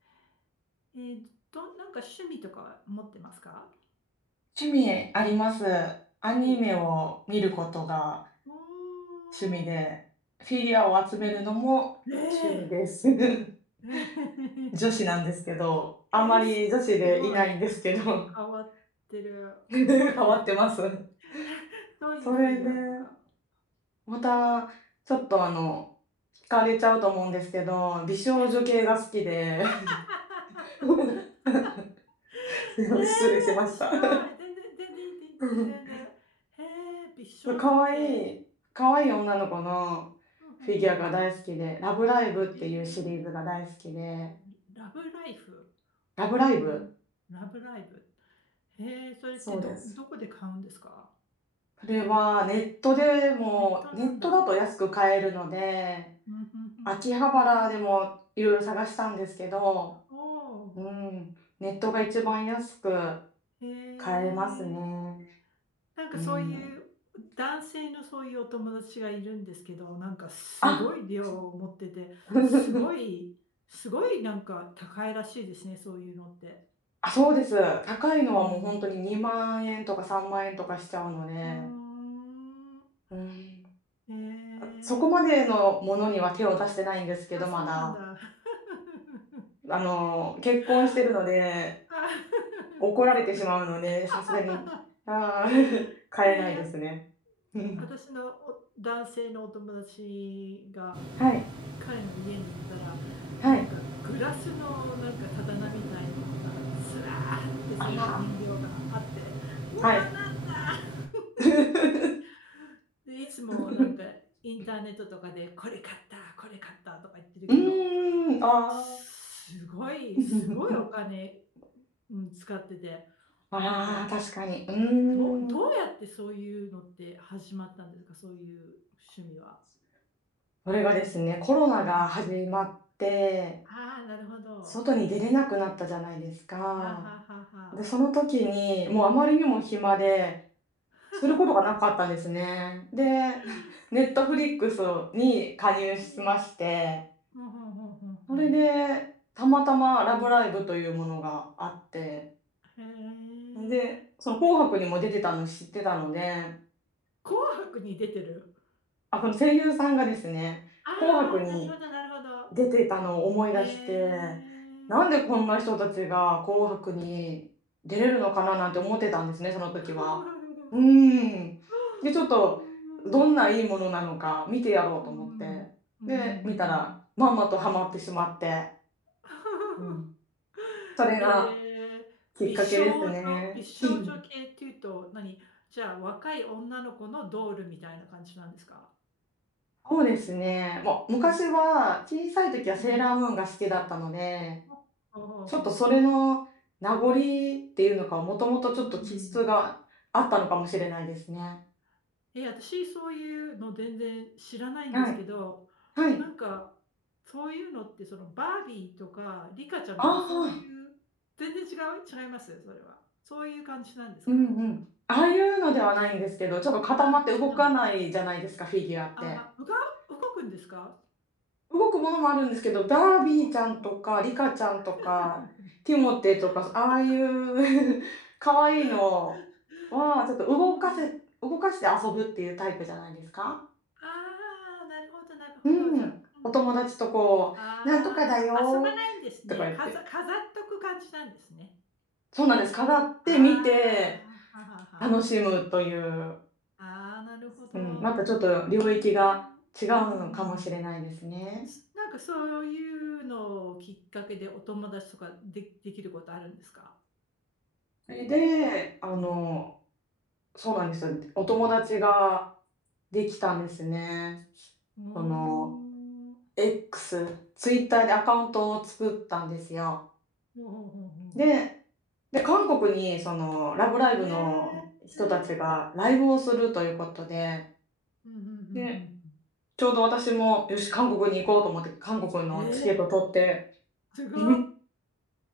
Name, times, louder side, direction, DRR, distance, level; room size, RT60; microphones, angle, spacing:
voice 1, 1.5-3.7 6.4-6.6 8.5-9.9 11.2-11.4 12.1-12.7 13.8-14.7 16.1-16.4 17.0-17.5 18.3-18.7 19.1-19.6 20.0-20.3 21.2-23.1 28.3-28.5 29.5-30.9 31.6-31.7 32.3-36.1 36.6-38.2 40.4-41.2 42.6-43.2 44.4-45.7 46.6-46.9 47.3-48.0 48.8-51.1 53.6-54.4 56.3-57.8 60.1-60.8 63.6-64.8 66.0-66.8 67.1-72.3 72.6-73.2 73.7-76.6 78.3-78.8 81.4-82.8 83.1-83.3 84.1-85.1 87.4-89.5 90.6-91.1 91.9-93.4 94.1-94.8 95.4-95.9 96.2-96.6 97.7-101.0 101.8-111.6 112.5-112.8 113.1-114.2 114.4-117.7 118.7-121.4 121.7-121.8 122.1-123.0 123.6-124.1 125.1-129.6 131.8-132.3 133.7-134.8 136.8-137.9 140.9-141.6 143.4-143.8 146.0-146.4 147.3-148.5 152.8-154.0 157.2-158.4 160.8-162.5 163.5-165.2 169.7-170.9 171.7-172.1 172.6-173.5 175.0-175.7 176.0-176.9 179.2-180.0 180.5-182.1 182.5-188.9 191.2-191.4 192.5-193.0 194.7-194.8 195.1-195.8 198.8-199.4 202.3-205.9 206.2-206.7 207.3-210.9 211.4-213.0 213.3-214.2 217.0-217.7 219.2-220.9 223.4-223.9 225.0-225.7 226.4-226.5 228.8-229.0 229.3-229.4 229.7-230.0 230.8-231.1 234.0-236.6 237.6-241.7 243.3-245.3 246.8-248.4 248.7-249.6 250.0-250.7 251.7-256.9 265.0-266.4 270.5-271.4 274.2-274.8 275.1-275.6 278.2-279.3 282.5-282.9 284.1-284.6, left 3 dB, 55° left, 4 dB, 0.6 m, -37 dB
voice 2, 4.6-5.9 6.2-8.2 9.3-10.0 10.4-11.9 12.5-13.4 13.9-14.1 14.7-18.3 19.7-21.0 21.3-21.5 22.3-23.0 24.1-24.7 25.1-25.8 26.5-29.7 30.8-31.6 32.5-34.2 35.4-36.0 37.5-38.3 38.8-40.0 40.7-44.3 46.2-46.8 49.5-49.8 51.8-56.1 56.9-58.1 58.4-59.9 60.8-61.3 61.6-63.1 64.0-65.2 66.1-66.5 70.6-70.8 72.3-72.8 77.0-81.7 83.1-83.7 84.8-87.9 89.6-91.7 92.8-94.6 95.1-95.8 96.1-97.0 97.5-97.8 101.2-101.4 103.4-103.6 107.8-108.2 109.8-110.0 111.4-112.1 113.5-113.7 117.5-119.0 120.2-120.5 123.5-125.6 130.7-132.7 133.0-133.6 134.7-137.1 137.7-140.3 141.2-147.0 148.3-149.0 149.4-152.2 153.5-153.9 154.3-156.5 159.1-160.6 161.0-161.7 162.5-164.4 164.9-167.4 167.8-170.2 170.7-171.5 172.0-172.6 173.0-175.6 176.1-176.9 177.2-178.7 179.8-179.9 181.0-181.5 182.4-183.6 183.8-184.1 189.8-194.6 195.5-196.4 196.8-199.7 200.1-201.6 204.9-205.1 206.0-206.2 210.0-210.6 214.3-214.8 215.1-219.4 221.7-225.4 225.9-229.3 229.9-231.1 231.4-233.6 235.6-236.1 236.5-237.5 237.8-238.9 239.6-239.7 242.3-244.1 245.0-246.3 247.7-249.4 249.7-251.7 258.1-259.7 260.6-262.4 263.1-264.4 265.1-265.7 266.6-267.3 267.6-270.0 271.3-271.7 272.3-274.7 275.2-277.6 278.7-279.0 279.8-283.6 284.4-284.6, equal, 10° left, 0 dB, 0.8 m, -25 dB
sound 1, 100.9-111.1, right 1 dB, 20° right, 0.6 m, -37 dB
4.3 x 3.1 x 3.5 m, 0.37 s
head